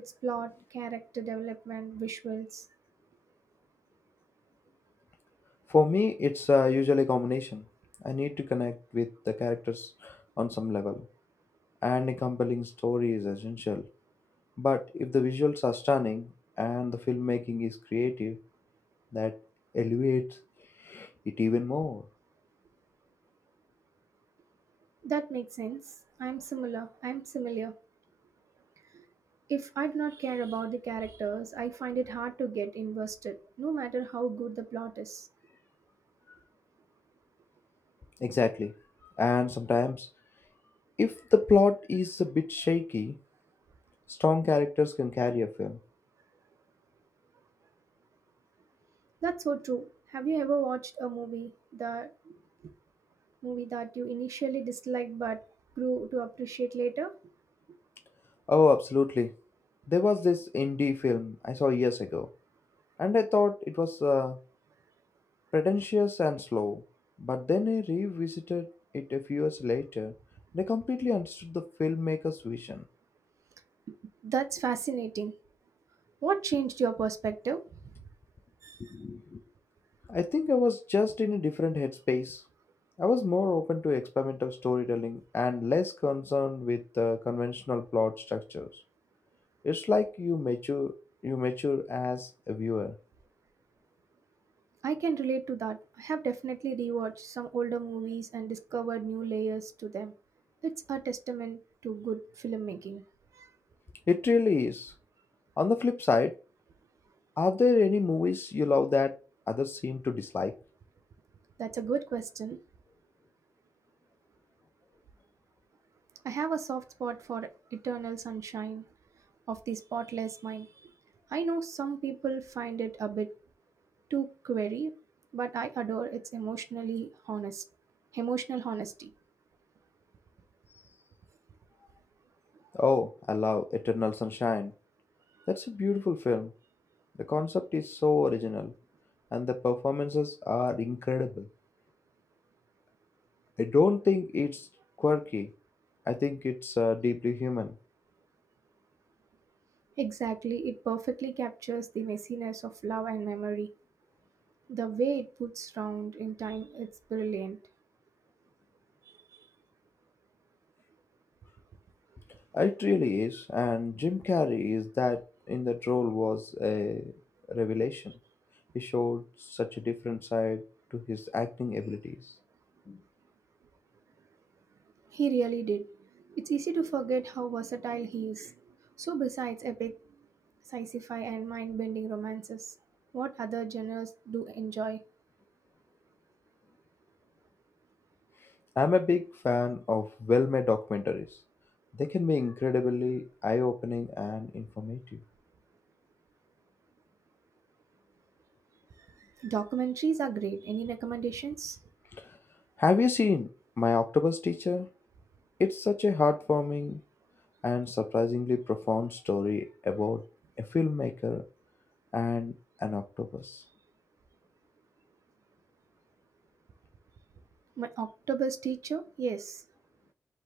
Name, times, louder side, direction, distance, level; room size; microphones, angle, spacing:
voice 1, 0.0-2.7 25.0-25.8 26.2-27.7 28.9-29.0 29.5-35.3 49.2-52.4 53.4-55.4 55.8-57.1 73.9-74.0 74.2-75.3 76.2-77.6 78.6-78.8 94.8-100.1 100.6-103.0 103.3-103.5 111.6-112.6 116.2-118.9 119.5-120.9 121.3-123.3 124.1-124.9 125.3-127.6 128.1-129.1 150.0-153.7 154.7-157.6 159.3-159.4 175.1-175.8 176.2-178.5 179.0-179.9 180.7-182.7 183.1-185.0 199.4-201.8 217.8-219.6, right 6 dB, 85° right, 0.5 m, -33 dB
voice 2, 5.7-7.7 8.0-11.0 11.8-13.9 14.6-16.3 16.6-18.4 19.1-19.4 19.7-20.4 20.8-22.0 38.2-38.7 39.0-40.1 41.0-43.2 44.1-45.8 58.5-59.3 59.9-62.3 63.0-64.4 65.5-66.8 67.2-68.7 68.9-70.1 70.5-72.8 78.9-79.4 80.1-82.4 83.0-88.8 89.6-91.0 91.2-92.9 104.1-104.9 105.6-106.4 107.4-109.2 109.5-110.6 132.7-134.7 135.5-136.5 137.2-138.7 139.3-141.5 143.6-144.7 145.0-145.5 146.1-147.7 162.5-167.1 167.5-168.0 168.7-170.6 170.9-172.4 172.9-173.0 188.8-191.4 192.0-195.0 202.1-202.4 202.8-203.5 203.8-204.9 205.6-207.0 207.6-210.2 210.6-211.4 212.1-212.5 212.8-213.6, left 4 dB, 45° left, 0.3 m, -28 dB
3.1 x 2.7 x 4.4 m
cardioid pair, 50°, 5 cm